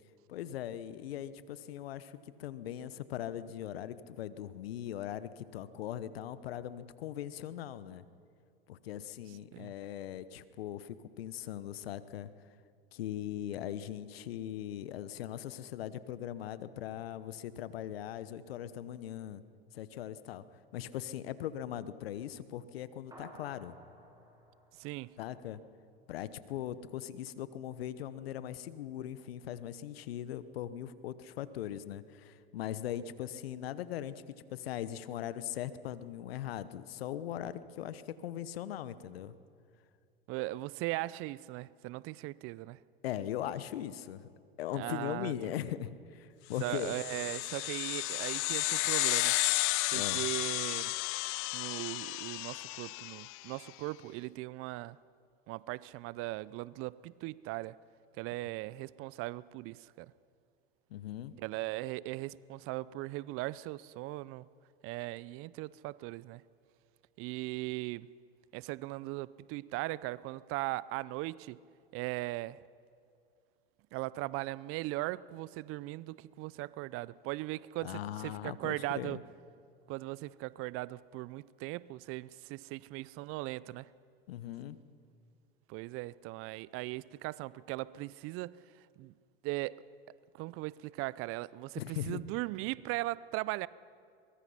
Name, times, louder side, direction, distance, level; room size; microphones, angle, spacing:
voice 1, 0.3-8.0 8.7-12.3 12.9-19.4 19.7-20.4 20.7-23.8 25.2-25.6 26.1-39.3 43.0-44.2 44.6-47.0 49.9-50.2 60.9-61.4 77.8-79.2 84.3-84.8 91.8-92.2, left 11 dB, 75° left, 1.1 m, -40 dB
sound 1, 23.1-25.8, right 1 dB, 10° right, 7.3 m, -55 dB
voice 2, 24.8-25.1 40.3-42.8 44.7-45.3 46.6-49.4 49.9-50.9 51.5-55.0 55.5-57.8 58.2-60.1 61.4-64.5 64.8-66.4 67.2-68.1 68.5-71.6 71.9-72.6 73.9-79.2 79.9-83.9 85.7-88.6 89.0-89.1 89.4-89.8 90.3-93.7, right 19 dB, 45° right, 0.6 m, -39 dB
sound 2, 46.6-53.4, left 24 dB, 45° left, 0.4 m, -33 dB
23.5 x 21.5 x 5.7 m
hypercardioid pair, 90°, 30 cm